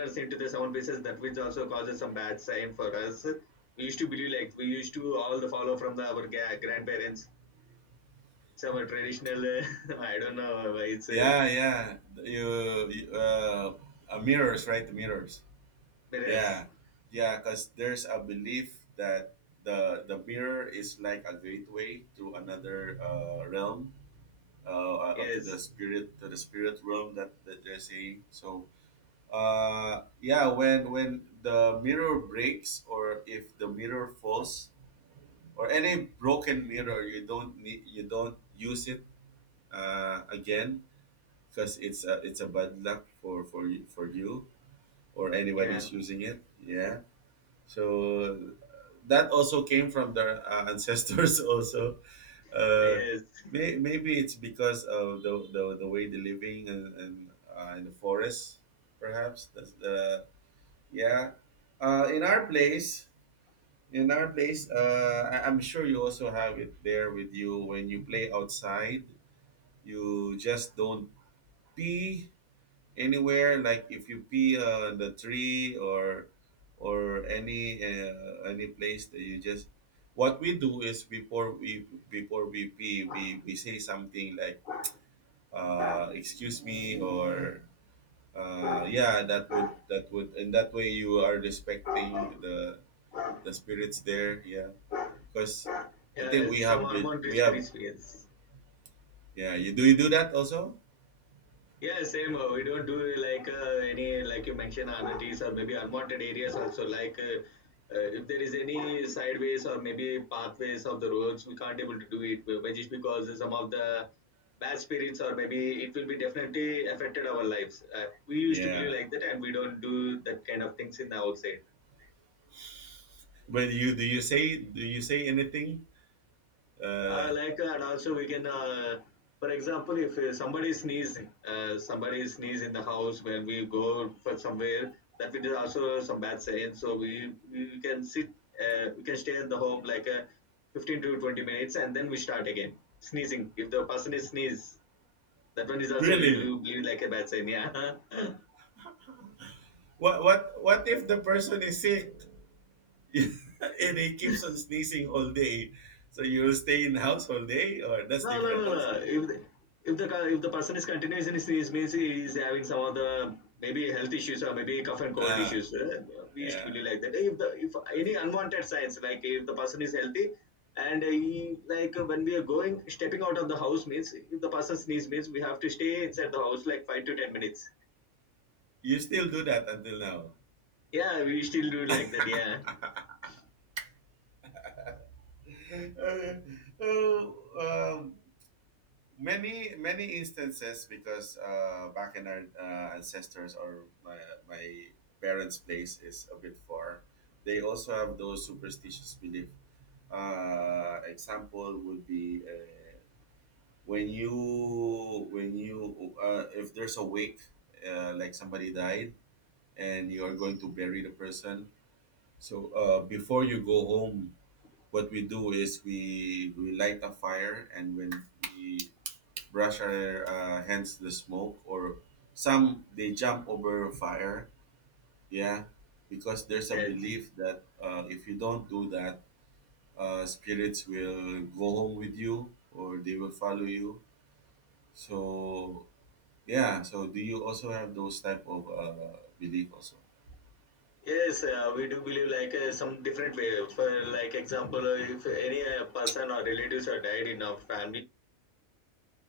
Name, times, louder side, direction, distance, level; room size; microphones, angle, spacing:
voice 1, 0.0-3.4 3.8-7.3 8.6-11.3 16.1-16.4 25.2-25.4 45.6-45.9 52.8-53.2 83.1-83.3 84.7-84.9 85.8-86.1 88.6-88.9 89.5-89.7 91.8-92.4 93.1-93.5 94.9-95.2 95.6-95.9 96.2-98.2 101.8-107.4 107.9-114.1 114.6-121.6 127.1-129.0 129.4-134.9 135.2-138.3 138.5-140.2 140.7-142.7 143.0-144.7 145.6-148.4 154.2-154.4 158.2-159.5 159.8-170.3 170.8-177.7 180.9-182.6 183.2-183.4 226.7-226.9 241.0-248.0, left 4 dB, 50° left, 1.0 m, -33 dB
voice 2, 11.1-15.4 16.2-16.6 17.1-18.7 19.0-19.3 19.6-23.9 24.6-28.2 28.4-28.6 29.3-34.7 35.6-39.0 39.7-40.8 41.5-44.4 45.2-47.0 47.8-53.0 53.5-58.6 59.0-60.2 60.9-61.3 61.8-63.0 63.9-69.1 69.8-71.0 71.8-72.3 73.0-76.2 76.8-79.6 80.2-81.8 82.1-84.5 85.5-87.7 88.3-92.8 93.4-94.7 95.3-95.7 96.2-97.6 99.4-100.7 118.5-118.9 122.5-123.0 123.5-125.8 126.8-127.3 146.0-146.5 148.8-149.6 150.0-152.4 153.1-159.0 165.2-165.6 166.4-166.8 178.8-180.3 181.9-183.3 183.8-183.9 184.5-185.0 185.5-188.1 189.2-194.9 195.2-197.0 197.5-199.5 200.1-202.9 203.9-207.3 207.8-209.1 209.8-211.7 212.4-214.3 214.9-222.0 222.4-224.4 225.3-225.7 226.1-229.2 230.0-232.5 232.7-234.0 235.0-235.8 236.5-239.9, right 6 dB, 85° right, 1.3 m, -31 dB
3.0 x 2.3 x 2.6 m
omnidirectional pair, 1.5 m